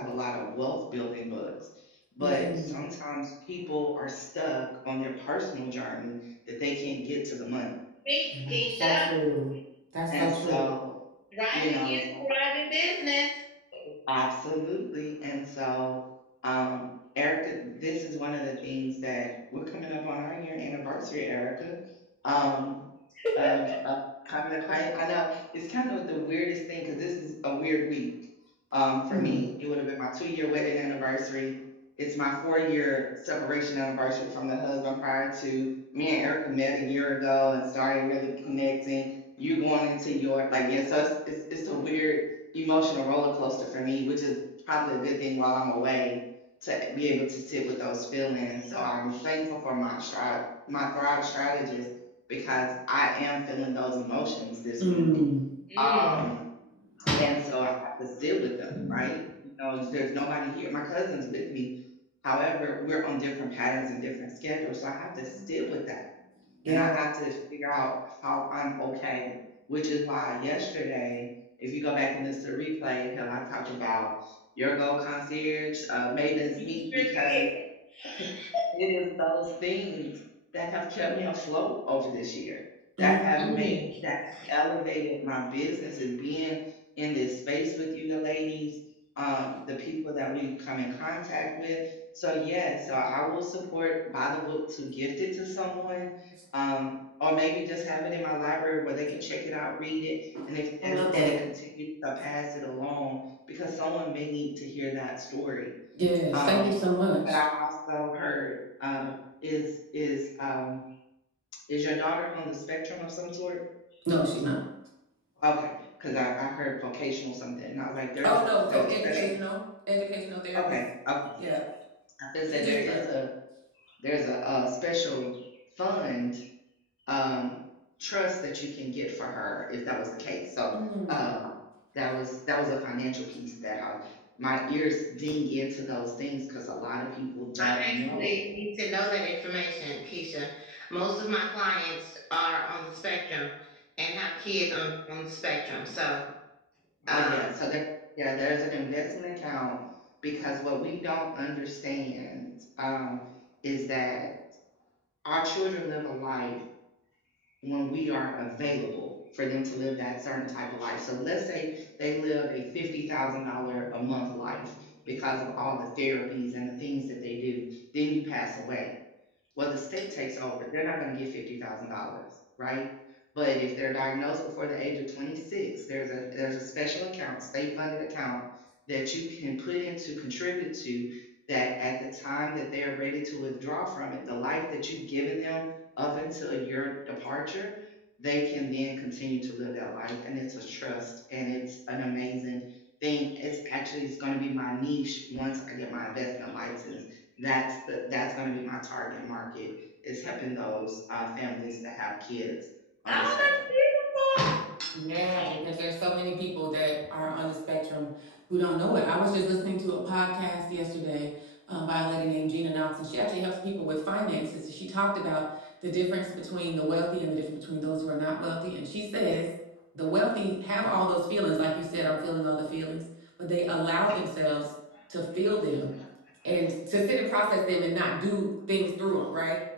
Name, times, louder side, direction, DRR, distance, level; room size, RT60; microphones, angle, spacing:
voice 1, 0.0-1.5 2.2-6.2 6.5-7.7 10.1-10.9 11.5-12.3 13.7-16.0 16.4-16.9 17.2-21.8 22.2-22.8 23.4-24.0 24.3-28.1 28.7-31.6 32.0-42.2 42.5-44.4 44.7-46.2 46.6-51.9 52.3-55.0 55.8-56.4 57.2-59.2 59.6-61.7 62.2-66.1 66.7-68.0 68.2-69.3 69.7-71.3 71.6-74.1 74.6-77.4 78.0-78.3 78.7-80.2 80.5-82.6 83.0-86.6 87.0-88.7 89.2-91.9 92.2-96.1 96.5-96.9 97.2-100.2 100.5-101.3 101.8-103.2 103.5-105.7 106.3-106.7 107.2-109.1 109.4-110.8 111.7-113.6 115.4-118.3 118.7-119.2 120.5-121.3 122.2-123.3 124.0-125.3 125.8-126.4 127.1-127.6 128.0-130.8 131.1-131.5 131.9-138.3 147.0-147.8 148.2-149.8 150.2-152.5 152.8-153.2 153.6-154.3 155.2-156.6 157.6-167.7 167.9-168.9 169.6-172.2 172.6-172.9 173.4-178.4 178.9-181.2 181.5-185.6 186.0-187.7 188.2-192.6 193.0-197.0 197.4-199.7 200.0-202.6 203.0-203.5, left 1 dB, 60° left, -1 dB, 0.6 m, -31 dB
voice 2, 2.2-2.7 8.4-9.6 9.9-10.7 29.1-29.5 54.8-55.5 65.3-65.5 66.6-67.0 83.0-83.5 100.3-100.5 100.8-101.4 105.9-107.4 114.1-114.6 118.2-120.8 121.4-121.6 122.5-123.1 130.7-131.2 204.9-219.5 219.9-223.0 223.4-224.7 225.1-226.0 226.4-229.6, right 1 dB, 65° right, -3 dB, 0.8 m, -29 dB
voice 3, 8.0-9.1 11.3-13.5 23.1-23.8 55.7-56.2 57.1-57.2 58.7-59.0 76.3-77.5 77.9-78.7 83.4-84.0 84.3-84.5 89.3-89.4 137.6-143.6 144.0-146.3 147.1-147.5 203.1-205.5, equal, 5° left, -7 dB, 0.6 m, -30 dB
2.7 x 2.3 x 2.5 m, 0.84 s
head